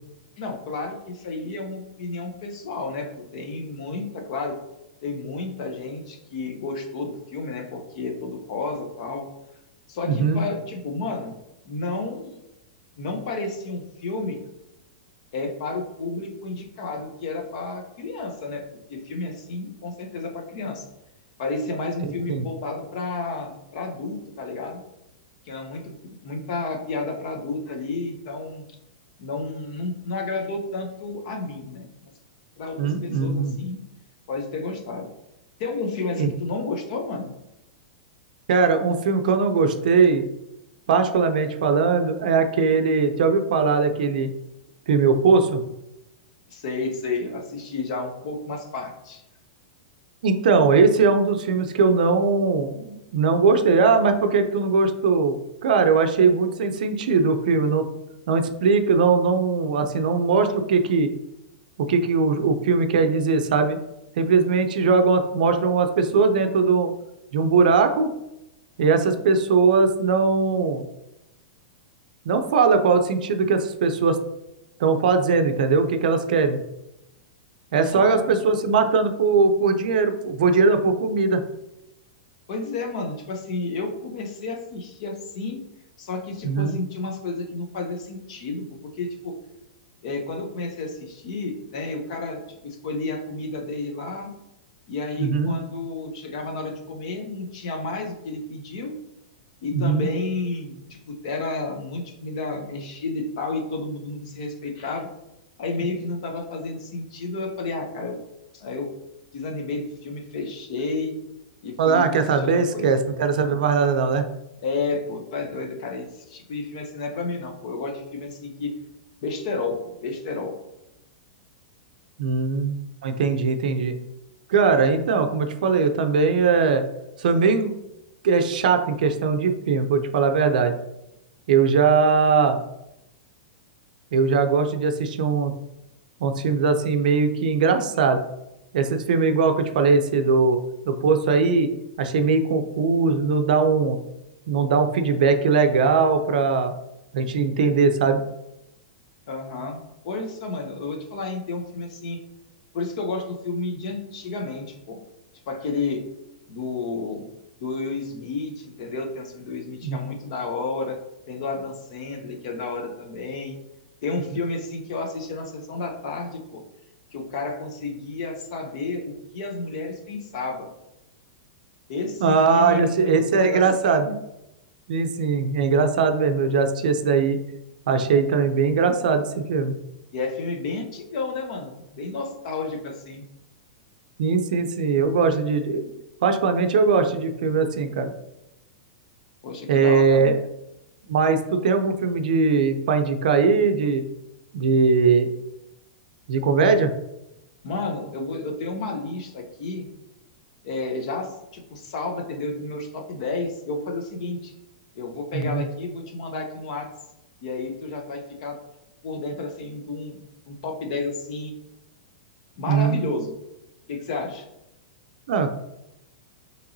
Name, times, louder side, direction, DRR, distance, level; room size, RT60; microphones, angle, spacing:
voice 1, 0.4-4.6 5.0-9.3 9.9-11.4 11.6-12.4 13.0-14.4 15.3-18.6 18.9-20.8 21.4-24.8 25.5-28.7 29.2-31.9 32.6-33.8 34.3-35.1 35.6-37.3 46.5-49.2 77.8-78.7 82.5-85.6 86.0-89.3 90.0-94.3 94.9-98.9 99.6-105.1 105.6-108.2 108.5-108.9 109.3-111.2 111.6-112.9 114.6-118.7 119.2-120.5 149.3-152.2 152.7-155.0 155.5-156.0 156.5-157.3 157.6-161.0 161.3-163.6 164.0-166.6 167.1-170.7 171.9-174.0 180.1-183.3 189.4-190.4 197.6-199.9 200.6-204.5 204.9-206.9 207.4-208.6 209.0-210.2 210.5-211.5 212.6-213.3 213.9-214.5, left 3 dB, 45° left, 3 dB, 0.7 m, -31 dB
voice 2, 10.1-10.5 22.0-22.4 32.8-33.5 36.2-36.3 38.5-40.2 40.9-44.3 44.9-45.6 50.2-55.4 55.6-57.9 58.3-61.1 61.8-63.8 64.2-66.9 67.3-68.1 68.8-70.8 72.3-74.2 74.8-76.6 77.7-81.4 86.4-86.7 95.2-95.6 99.7-100.1 111.8-114.2 122.2-123.9 124.5-126.8 127.2-127.7 128.2-130.7 131.5-132.6 134.1-135.5 136.2-138.2 138.7-140.6 140.9-141.7 142.0-144.0 144.5-146.7 147.1-148.2 159.8-160.0 172.2-174.1 174.9-177.4 177.9-179.8 184.2-185.9 186.2-188.1 189.7-190.4 191.1-194.0 194.5-195.3 196.3-196.9 205.3-205.6 212.7-213.0 215.3-215.5, right 5 dB, 65° right, 7 dB, 0.5 m, -20 dB
5.7 x 3.0 x 2.6 m, 0.88 s
supercardioid pair, 175°, 5 cm